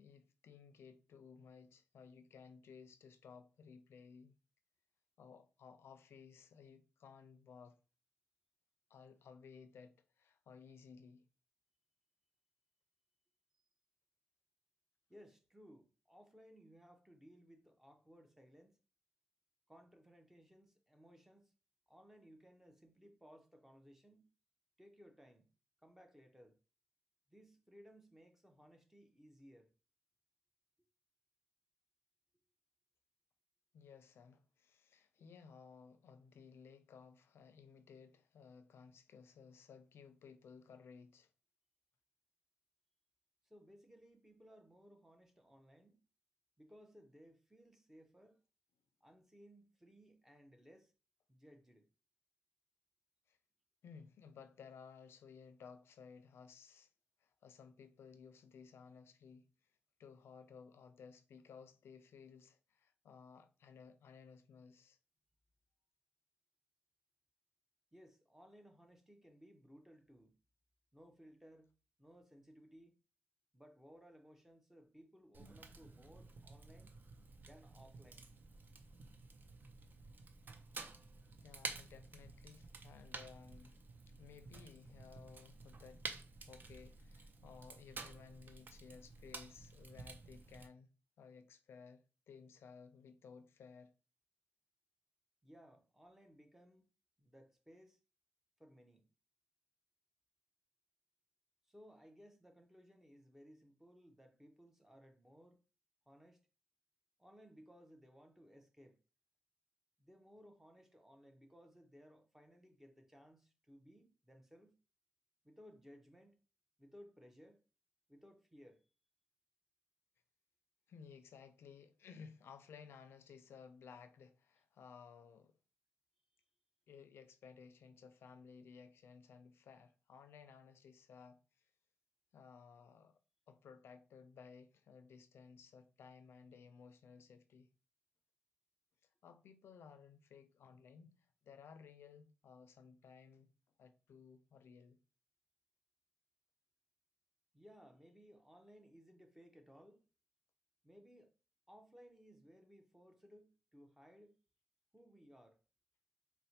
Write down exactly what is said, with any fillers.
If things get too much, uh, you can just stop replaying. Or, or office, uh, you can't walk all away that uh, easily. Yes, true. Offline, you have to deal with awkward silence, confrontations, emotions. Online, you can uh, simply pause the conversation, take your time, come back later. These freedoms makes honesty easier. Yes, Sam. Yeah, uh, uh, the lack of uh, immediate uh, consequences uh, give people courage. So basically, people are more honest online because they feel safer, unseen, free, and less judged. Mm, but there are also a dark side, as, as some people use this honestly to hurt o- others because they feel uh, an- anonymous. Yes, online honesty can be brutal too. No filter, no sensitivity, but overall emotions, uh, people open up more online than offline. Yeah, definitely. And um, maybe uh, for that, okay, uh, everyone needs a space where they can uh, express themselves without fear. Yeah, online become that space for many. So I guess the conclusion is very simple that peoples are more honest online because they want to escape. They're more honest online because they are finally get the chance to be themselves without judgment, without pressure, without fear. Exactly. Offline honest is a black uh, e- expectations of family reactions and fair. Online honest is uh, uh, protected by uh, distance, uh, time, and emotional safety. Uh, people aren't fake online. There are real, uh, sometime uh, too real. Yeah, maybe online isn't a fake at all. Maybe offline is where we forced to hide who we are.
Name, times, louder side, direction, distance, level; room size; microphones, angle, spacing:
voice 1, 0.0-4.4 5.2-7.8 8.9-11.2 33.7-41.3 53.3-53.4 53.8-56.9 57.2-59.5 60.0-65.0 81.4-83.8 84.1-86.0 86.5-93.9 120.9-125.5 126.9-131.7 132.3-133.2 133.5-137.7 139.0-141.2 141.4-143.5 143.8-145.0, left 6 dB, 85° left, 0.4 m, -58 dB
voice 2, 15.1-18.7 19.7-21.5 21.9-24.3 24.8-25.5 25.8-26.6 27.3-29.7 43.4-46.0 46.6-48.4 49.0-50.9 51.3-51.9 67.9-70.4 70.9-71.7 72.0-72.9 73.5-77.0 77.4-78.3 95.4-96.9 97.2-98.0 98.6-99.1 101.7-105.6 106.1-106.4 107.2-109.0 110.0-114.8 115.4-116.4 116.8-117.6 118.1-118.8 147.5-150.0 150.8-151.3 151.7-154.4 154.9-155.6, equal, 10° right, 0.7 m, -61 dB
Fire, 75.3-90.7, right 3 dB, 50° right, 0.5 m, -52 dB
4.2 x 2.1 x 2.7 m
cardioid pair, 75°, 4 cm